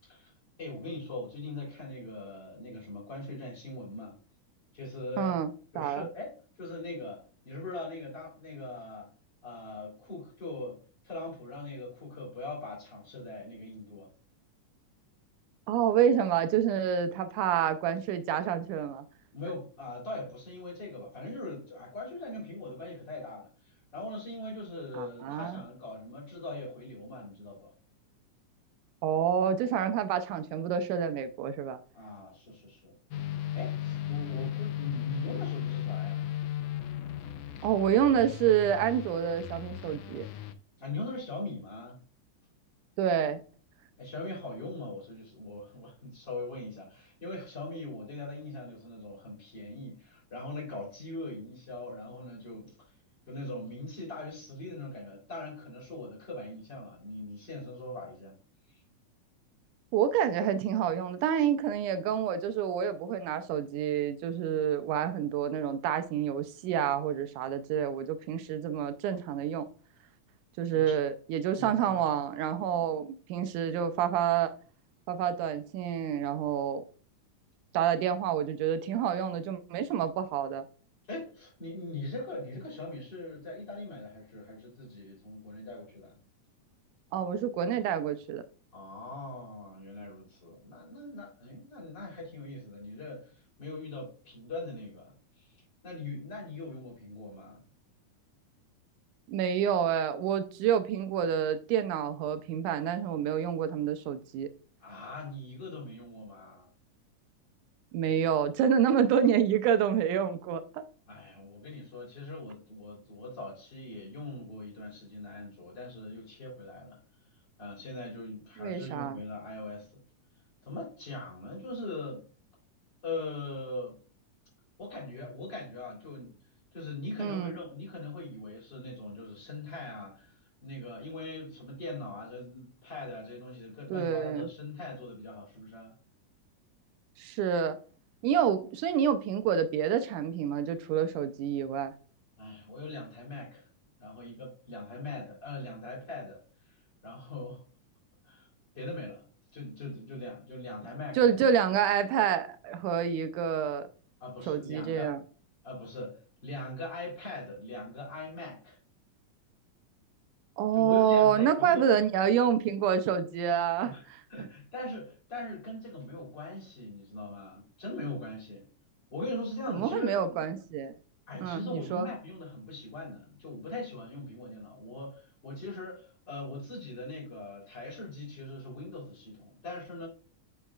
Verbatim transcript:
哎，我跟你说，我最近在看那个那个什么关税战新闻嘛，其实嗯，不咋了？是，哎，就是那个，你是不知道那个当那个呃库克就特朗普让那个库克不要把厂设在那个印度啊。哦，为什么？就是他怕关税加上去了吗？没有啊、倒也不是因为这个吧，反正就是啊，关税战跟苹果的关系可太大了。然后呢，是因为就是他啊，想搞什么制造业回流嘛，你知道不？哦，就想让他把厂全部都设在美国是吧？啊，是是是，哎，我我不，你你用的手机是啥呀？哦，我用的是安卓的小米手机。啊，你用的是小米吗？对，哎，小米好用吗？我说就是我我稍微问一下，因为小米我对它的印象就是那种很便宜，然后呢搞饥饿营销，然后呢就就那种名气大于实力的那种感觉。当然可能是我的刻板印象啊，你你现身说法一下。我感觉还挺好用的。当然，你可能也跟我就是我也不会拿手机就是玩很多那种大型游戏啊或者啥的之类，我就平时这么正常的用。就你是是也就上上嗯嗯网，然后平时就发发发发短信，然后打打电话，我就觉得挺好用的，就没什么不好的。哎，你你这个你这个小米是在意大利买的还是还是自己从国内带过去的？哦，我是国内带过去的。哦，原来如此，那那那，哎，那那还挺有意思的。你这没有遇到频段的那个，那你那你有用过苹果吗？没有哎，我只有苹果的电脑和平板，但是我没有用过他们的手机。啊，你一个都没用过吗？没有，真的那么多年一个都没用过。哎，我跟你说，其实我我我早期也用过一段时间的安卓，但是又切回来了，啊、现在就还为啥？是用回了 iOS。怎么讲呢？就是，呃，我感觉我感觉啊，就就是你可能会嗯认，你可能会以为是那种就是生态啊，那个因为什么电脑啊、这 Pad 啊这些东西各乱七八糟的对，生态做的比较好，是不是啊？是你有，所以你有苹果的别的产品吗？就除了手机以外？哎，我有两台 Mac，然后一个两台 Mac，呃，两台 Pad，然后别的没了，就就就这样，就两台 Mac，就就两个 iPad 和一个啊不是手机两个，这样。啊不是两个 iPad，两个 iMac，就我有两哦，台，那我就怪不得你要用苹果手机啊。但是但是跟这个没有关系，你知道吗？真没有关系。我跟你说是这样怎子，其实么会没有关系？哎，其实嗯，你我用 Mac 说。用的很不习惯的，就我不太喜欢用苹果电脑。我我其实呃我自己的那个台式机其实是 Windows 系统，但是呢。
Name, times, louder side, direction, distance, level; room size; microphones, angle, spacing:
voice 1, 0.0-0.3 0.6-4.2 4.7-5.4 5.7-6.3 6.6-9.1 9.4-14.1 19.3-27.7 31.9-33.0 33.5-36.2 40.8-42.0 44.0-52.7 53.3-58.3 58.7-58.8 70.7-70.8 71.6-72.0 81.1-86.2 88.7-95.5 95.8-97.6 104.8-106.7 111.1-117.0 117.6-119.9 120.6-122.3 123.0-124.0 124.8-126.4 126.7-135.9 142.4-143.6 144.0-146.4 147.0-147.6 148.3-148.5 148.8-149.2 149.5-151.4 154.2-155.1 155.6-156.2 156.4-158.8 160.7-161.8 163.8-164.0 164.3-168.6 169.1-170.1 171.3-180.1, left 2 dB, 35° left, 3.9 m, -41 dB
voice 2, 5.2-5.5 5.8-6.1 15.7-19.1 24.9-25.6 29.0-31.8 37.6-40.3 43.0-43.4 59.9-69.7 70.6-74.5 75.1-76.8 77.7-80.7 87.1-88.4 99.3-104.5 107.9-110.8 118.6-119.2 127.2-127.6 133.9-134.5 137.2-137.8 138.2-141.9 151.2-153.9 154.5-155.2 160.6-164.5 169.7-170.9 171.4-172.1, right 9 dB, 85° right, 2.1 m, -28 dB
sound 1, 33.1-40.5, left 12 dB, 80° left, 1.6 m, -36 dB
8.2 x 5.7 x 2.4 m
omnidirectional pair, 3.6 m